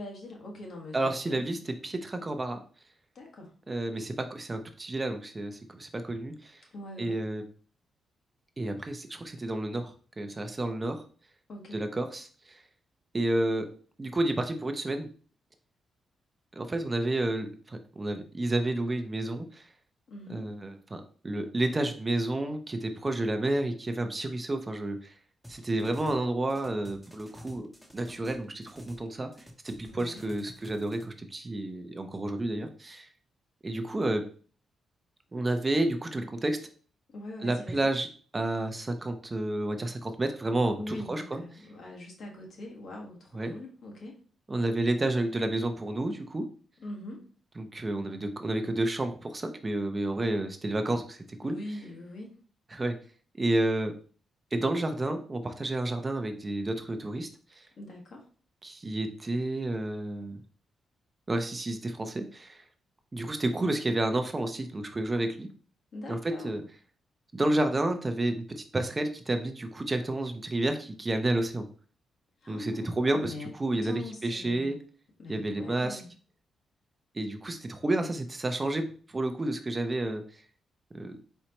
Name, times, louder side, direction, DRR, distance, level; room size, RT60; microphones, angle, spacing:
voice 1, 0.0-1.0 1.2-1.5 3.1-3.5 6.7-7.2 11.5-11.8 20.1-20.5 25.7-26.2 29.9-30.5 37.1-37.9 40.8-44.2 46.8-47.2 51.4-52.3 57.8-58.3 65.9-66.6 72.4-73.5 73.8-74.8 75.2-76.1, left 1 dB, 65° left, 0 dB, 1.4 m, -42 dB
voice 2, 0.9-2.6 3.7-6.6 7.0-7.4 8.6-11.0 11.7-12.6 13.1-13.7 14.0-15.1 16.5-19.7 20.3-25.1 25.5-29.3 29.6-33.1 33.6-34.2 35.3-36.6 37.4-38.1 38.3-41.4 43.3-43.5 44.5-46.5 47.6-51.6 52.7-53.0 53.4-53.9 54.5-57.7 58.6-60.4 61.3-62.6 63.1-65.5 66.1-66.6 67.3-71.7 72.5-74.8 75.3-76.0 77.1-80.2 80.9-81.2, right 2 dB, 25° right, 6 dB, 0.6 m, -30 dB
sound 1, 25.4-26.2 26.5-29.1 29.3-31.1, equal, 5° left, 0.8 m, -49 dB
4.4 x 4.0 x 2.9 m, 0.42 s
cardioid pair, 100°, 0 cm